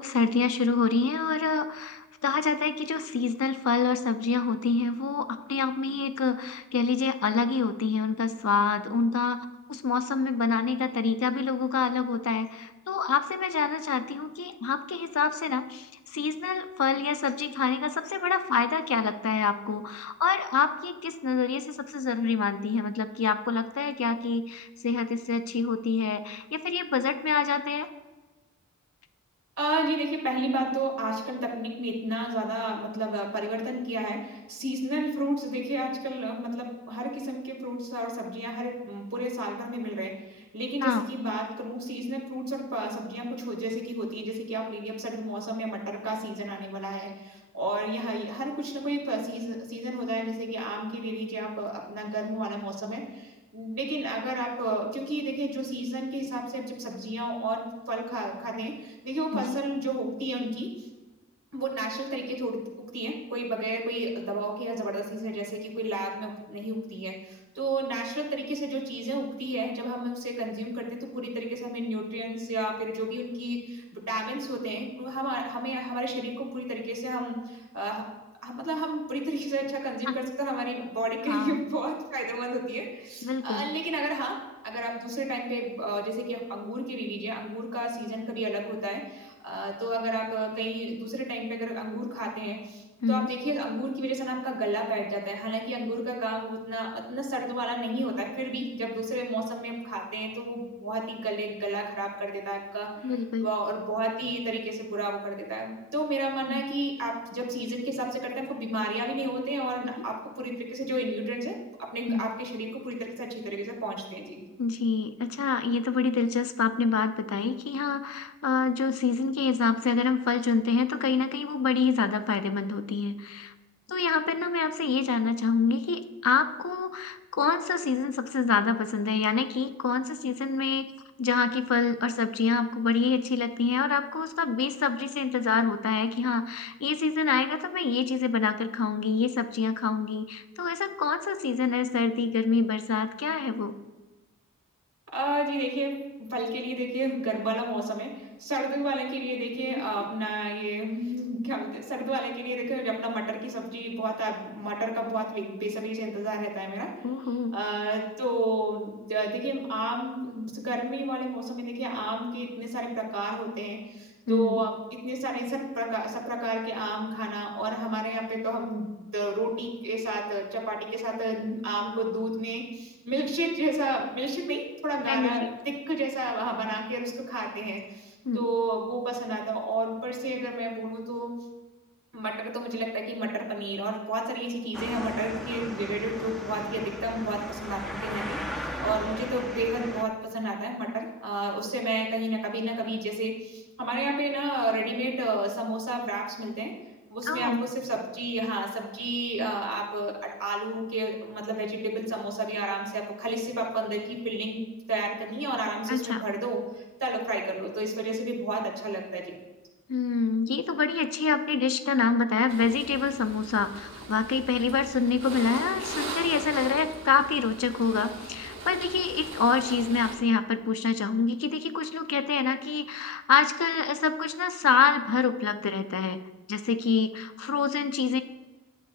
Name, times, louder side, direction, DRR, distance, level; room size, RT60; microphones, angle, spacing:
voice 1, 0.0-27.9 40.8-41.1 59.3-59.6 80.1-80.2 81.3-81.6 83.2-83.7 93.0-93.3 103.0-103.5 106.5-106.6 109.8-109.9 112.1-112.3 114.6-123.5 123.9-130.9 131.2-143.7 149.7-149.8 157.0-157.6 164.3-164.6 175.1-175.5 178.2-178.5 197.3-197.6 205.9-206.2 209.9-226.2 226.5-228.2, left 5 dB, 85° left, 11 dB, 0.5 m, -26 dB
voice 2, 29.6-60.7 61.5-62.6 62.9-78.0 78.4-114.4 145.1-156.9 157.5-181.3 182.1-188.4 188.8-196.7 197.1-204.6 204.9-209.4, right 1 dB, 85° right, 0 dB, 2.1 m, -31 dB
sound 1, 184.7-190.0, equal, ahead, 0.4 m, -37 dB
sound 2, 212.5-220.1, right 3 dB, 60° right, 1.0 m, -39 dB
11.0 x 8.4 x 2.4 m, 1.2 s
head